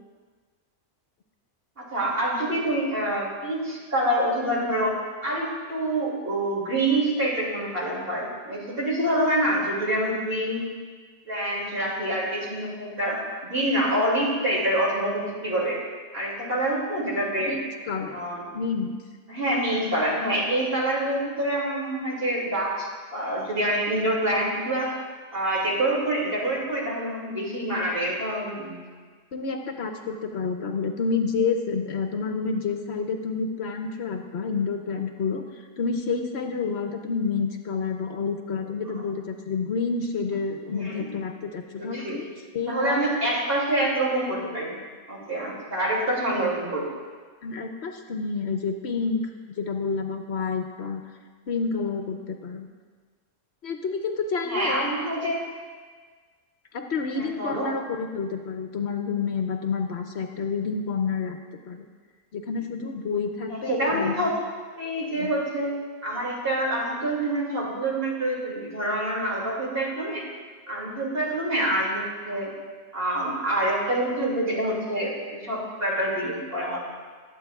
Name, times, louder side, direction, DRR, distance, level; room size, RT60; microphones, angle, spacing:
voice 1, 1.8-10.7 11.3-13.2 13.5-15.8 16.1-17.5 18.1-18.5 19.3-24.9 25.3-28.8 40.6-41.1 41.7-42.2 42.7-44.8 45.1-46.9 54.5-55.4 57.2-57.7 63.5-64.4 64.8-65.7 66.0-70.2 70.7-72.5 72.9-76.8, right 1 dB, 50° right, -4 dB, 2.7 m, -26 dB
voice 2, 17.4-18.2 18.5-18.9 29.3-42.2 42.5-43.1 47.4-51.0 51.5-52.7 53.6-54.9 56.7-61.4 61.6-61.8 62.3-64.3 65.2-65.3, left 5 dB, 65° left, 5 dB, 0.9 m, -29 dB
21.0 x 8.1 x 2.3 m, 1.5 s
omnidirectional pair, 1.3 m